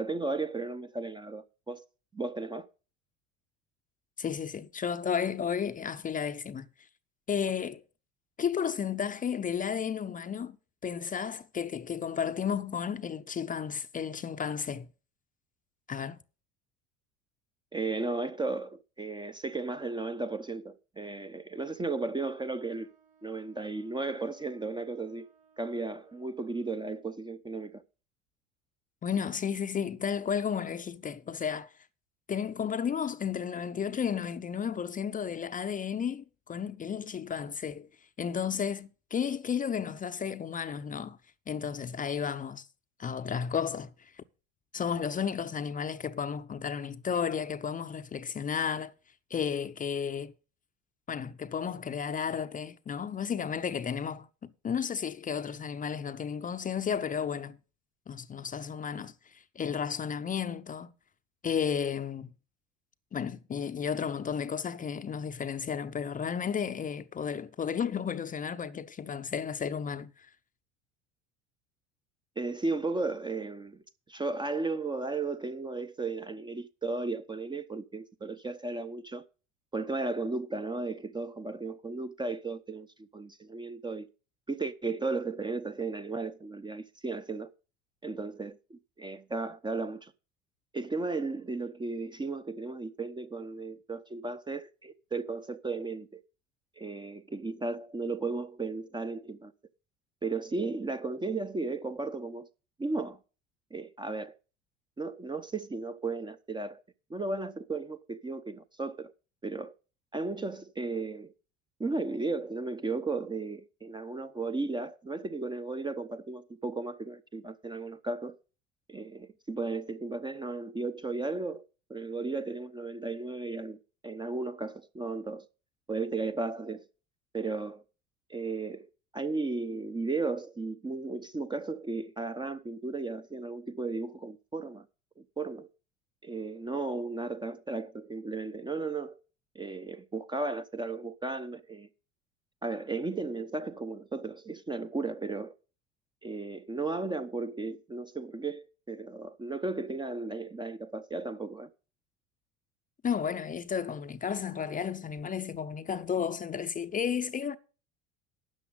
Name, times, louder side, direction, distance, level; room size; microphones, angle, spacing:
voice 1, 0.0-1.9 2.1-2.7 17.7-22.9 23.2-25.3 25.6-27.8 72.4-79.2 79.7-82.9 83.1-84.1 84.5-87.5 88.0-90.1 90.7-96.2 96.8-99.5 100.2-102.5 102.8-103.2 103.7-104.4 105.0-106.8 107.1-109.1 109.4-109.7 110.1-111.3 111.8-118.4 118.9-121.6 121.9-123.8 124.0-125.4 125.9-126.8 127.3-127.8 128.3-134.9 135.2-135.7 136.2-139.2 139.5-141.9 142.6-145.5 146.2-151.7, right 3 dB, 10° right, 0.7 m, -35 dB
voice 2, 4.2-6.7 7.3-7.8 8.4-10.6 10.8-14.9 15.9-16.2 29.0-31.7 32.3-37.9 38.2-41.2 41.5-42.7 43.0-44.1 44.7-48.9 49.3-50.3 51.1-57.6 58.1-60.9 61.4-62.3 63.1-70.3 153.0-157.6, left 7 dB, 20° left, 0.7 m, -33 dB
Wind instrument woodwind instrument, 22.7-27.1, right 7 dB, 80° right, 4.5 m, -65 dB
12.5 x 9.2 x 3.9 m
figure-of-eight pair, 65°, 38 cm